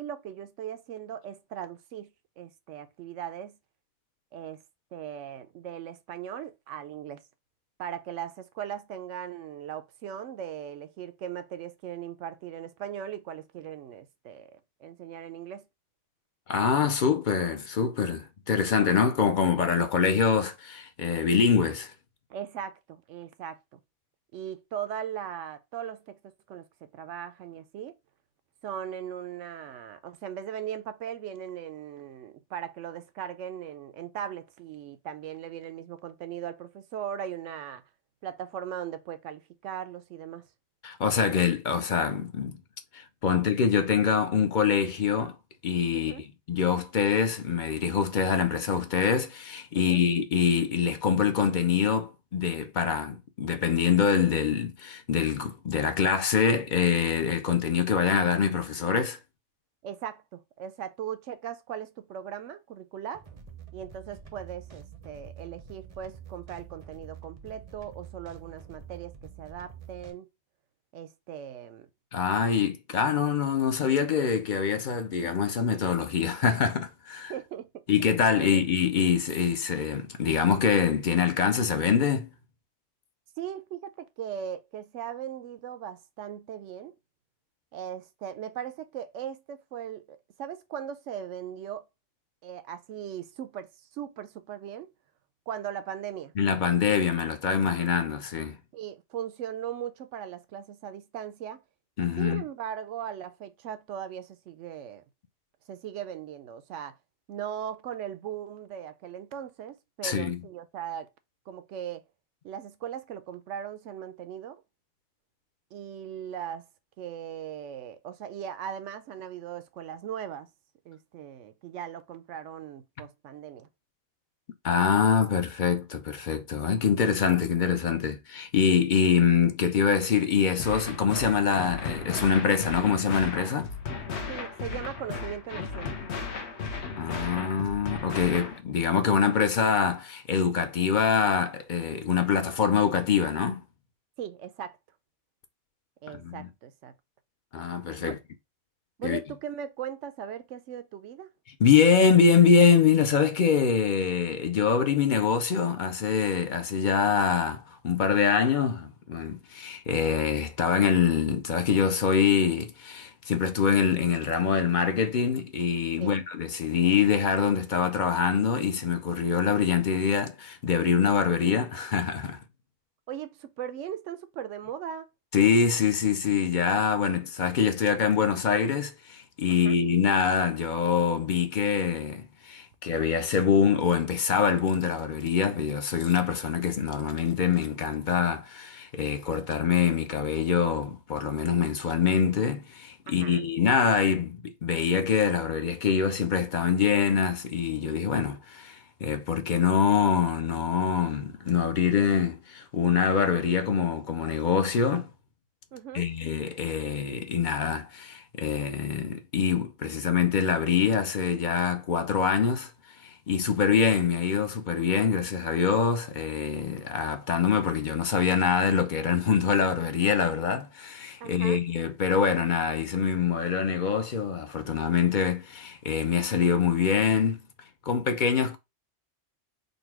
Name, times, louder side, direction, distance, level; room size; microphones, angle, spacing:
voice 1, 0.0-3.6 4.3-4.6 4.9-7.2 7.8-15.7 22.3-23.8 24.3-26.2 26.5-28.0 28.6-37.8 38.2-40.5 45.9-46.2 49.7-50.0 59.8-63.2 63.7-70.3 70.9-71.9 77.3-77.8 78.1-78.7 83.4-86.9 87.7-91.9 92.4-94.9 95.5-96.3 98.7-101.6 102.2-105.0 105.7-106.9 107.3-111.1 111.5-112.0 112.4-114.6 115.7-116.6 117.0-120.5 120.9-123.7 134.3-135.9 144.2-144.8 146.0-146.9 148.0-148.1 149.0-151.3 166.0-166.1 173.1-175.1 179.5-179.8 193.1-193.4 205.7-206.1 221.2-221.6, right 9 dB, 85° right, 0.9 m, -38 dB
voice 2, 16.5-21.9 40.8-42.6 42.9-45.3 45.6-46.2 46.5-59.2 72.1-77.3 77.9-82.3 96.4-98.6 102.0-102.4 110.0-110.4 124.6-133.7 137.0-143.6 146.1-146.5 147.5-148.2 149.0-149.2 151.6-172.4 175.3-205.1 205.9-212.7 213.0-227.4 227.9-228.6, left 7 dB, 50° left, 0.6 m, -24 dB
sound 1, 63.1-70.1, right 7 dB, 40° right, 0.6 m, -47 dB
Oil Can't Loop, 130.6-138.6, left 5 dB, 70° left, 1.1 m, -35 dB
3.9 x 2.3 x 4.4 m
omnidirectional pair, 1.2 m